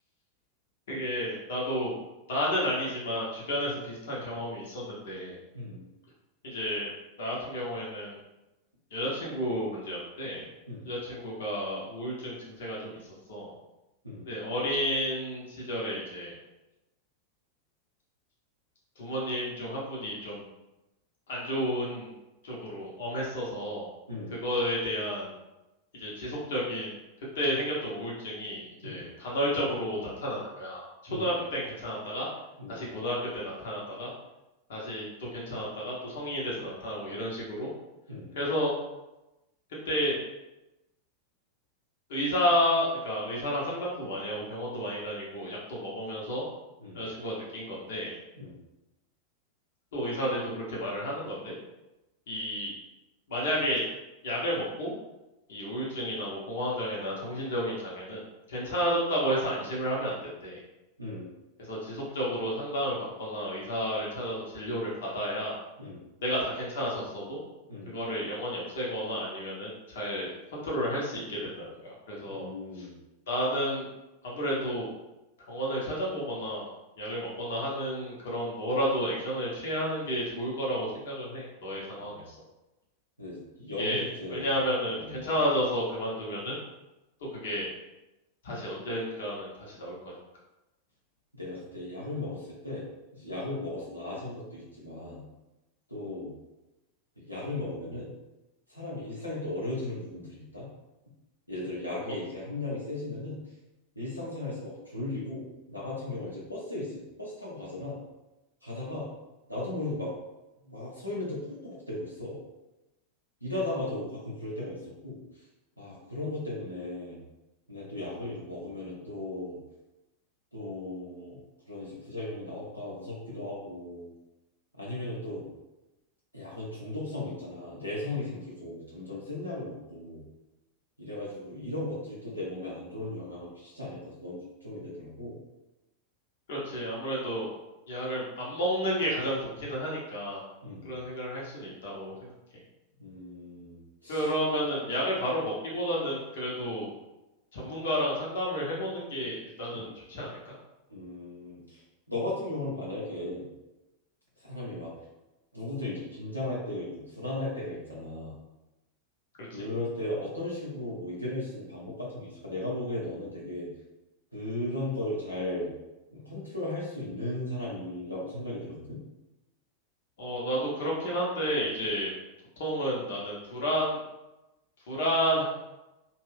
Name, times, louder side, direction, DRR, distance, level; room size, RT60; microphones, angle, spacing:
voice 1, 0.9-2.0 2.3-5.4 6.4-6.9 7.2-8.2 8.9-10.5 10.8-13.0 13.3-13.5 14.3-16.3 19.0-20.4 21.3-22.1 22.4-23.9 24.3-25.3 25.9-26.9 27.3-32.3 32.7-34.1 34.7-37.7 38.3-38.7 39.8-40.2 42.1-46.4 46.9-48.1 49.9-51.6 52.3-52.7 53.3-53.8 54.2-54.9 55.5-58.2 58.5-60.1 60.4-60.6 61.6-65.6 66.2-67.4 67.9-72.5 72.8-72.9 73.3-73.9 74.2-74.9 75.5-76.6 77.0-82.3 83.8-84.0 84.3-86.6 87.3-87.7 88.4-89.9 136.5-137.5 137.9-140.4 140.8-142.3 144.1-146.9 147.5-150.5 159.4-159.7 170.2-172.1 172.6-174.0 174.9-175.4, equal, 60° left, -4 dB, 0.9 m, -31 dB
voice 2, 61.0-61.3 65.8-66.0 67.7-67.9 72.3-72.9 81.9-82.2 83.2-84.5 84.9-85.2 91.3-92.9 93.1-95.2 95.9-96.3 97.2-98.1 98.7-100.7 101.5-103.4 104.0-108.0 108.6-109.1 109.5-110.1 110.6-112.4 113.4-115.2 115.8-117.2 117.7-119.6 120.5-121.4 121.7-124.1 124.7-125.5 126.3-130.2 131.0-135.4 140.6-141.0 143.0-144.3 149.7-149.9 150.9-153.5 154.4-154.9 155.5-158.3 159.5-163.7 164.3-165.7 166.1-169.0, left 2 dB, 90° left, -7 dB, 0.7 m, -36 dB
2.6 x 2.3 x 3.3 m, 1.0 s
figure-of-eight pair, 90°, 0 cm